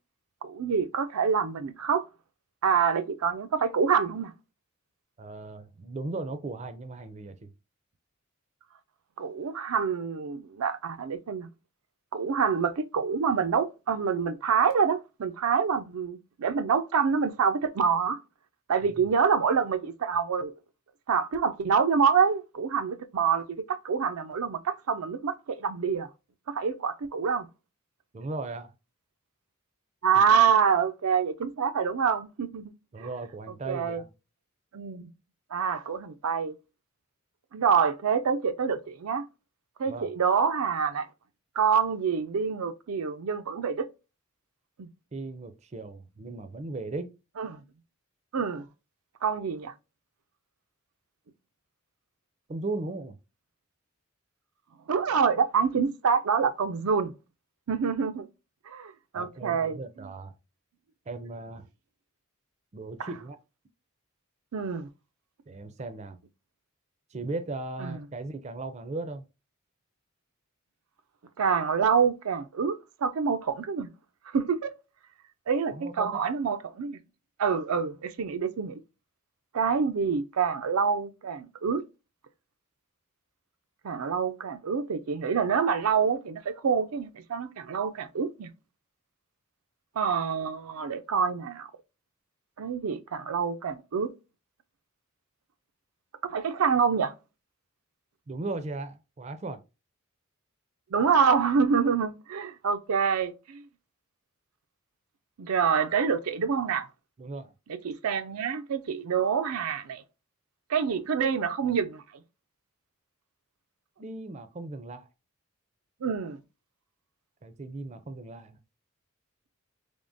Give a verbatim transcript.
Củ gì có thể làm mình khóc? À để chị coi nhớ, có phải củ hành không nào? Ờ, đúng rồi, nó củ hành nhưng mà hành gì hả chị? Củ hành, à để xem nào. Củ hành mà cái củ mà mình nấu à, mình mình thái ra đó, mình thái mà để mình nấu canh nó, mình xào với thịt bò á. Tại vì chị nhớ là mỗi lần mà chị xào xào tức là chị nấu cái món ấy, củ hành với thịt bò là chị phải cắt củ hành, là mỗi lần mà cắt xong là nước mắt chảy đầm đìa. Có phải quả cái củ đó không? Đúng rồi ạ. À ok, vậy chính xác rồi đúng không? Đúng rồi, củ hành Ok. tây ạ. Ừ. À củ hành tây. Rồi, thế tới chị tới lượt chị nhé. Thế chị Vâng, đố Hà này, con gì đi ngược chiều nhưng vẫn về đích? Ừ. đi ngược chiều nhưng mà vẫn về đích. Ừ. Ừ. Con gì nhỉ? Con giun đúng không? Đúng rồi, đáp án chính xác đó là con giun. Ok, Ok. đến lượt ờ, em ờ, đố chị nhé, Ừ. để em xem nào. Chị biết ờ, Ừ. cái gì càng lau càng ướt không? Càng lâu càng ướt, sao cái mâu thuẫn thế nhỉ? Ý là Có cái mâu câu thuẫn đấy. hỏi nó mâu thuẫn thế nhỉ? Ừ ừ, để suy nghĩ để suy nghĩ. Cái gì càng lâu càng ướt, càng lâu càng ướt thì chị nghĩ là nếu mà lâu á thì nó phải khô chứ nhỉ? Tại sao nó càng lâu càng ướt nhỉ? Ờ, để coi nào. Cái gì càng lâu càng ướt? Có phải cái khăn không nhỉ? Đúng rồi chị ạ, quá chuẩn. Đúng không? Ok. Rồi tới lượt chị đúng không nào? Đúng rồi. Để chị xem nhé. Thế chị đố Hà này. Cái gì cứ đi mà không dừng lại? Đi mà không dừng lại. Ừ. Cái gì đi mà không dừng lại?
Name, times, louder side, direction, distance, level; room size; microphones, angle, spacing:
voice 1, 0.4-2.1 2.6-4.3 9.2-11.5 12.1-18.2 18.7-20.5 21.1-26.1 26.5-27.5 30.0-33.1 33.7-34.0 34.7-35.1 35.5-36.5 37.5-39.2 39.8-41.1 41.6-43.9 44.8-44.9 47.4-47.6 48.3-48.7 49.2-49.7 54.9-57.1 57.7-58.3 58.7-59.8 63.0-63.1 64.5-64.9 67.8-68.0 71.4-73.9 74.3-74.7 75.5-77.0 77.4-78.8 79.5-81.8 83.8-88.5 90.0-91.7 92.6-94.1 96.2-97.1 100.9-103.6 105.4-106.9 107.7-110.0 110.7-112.0 116.0-116.4, right 6 dB, 90° right, 0.5 m, -26 dB
voice 2, 5.2-7.5 18.8-19.1 28.1-28.7 30.2-30.3 32.9-34.1 39.9-40.1 45.1-47.1 52.5-53.2 59.2-60.4 61.1-61.7 62.7-63.4 65.5-66.2 67.1-69.2 75.7-76.2 98.3-99.6 107.2-107.5 114.0-115.1 117.4-118.6, right 3 dB, 30° right, 0.4 m, -37 dB
3.6 x 3.5 x 2.5 m
head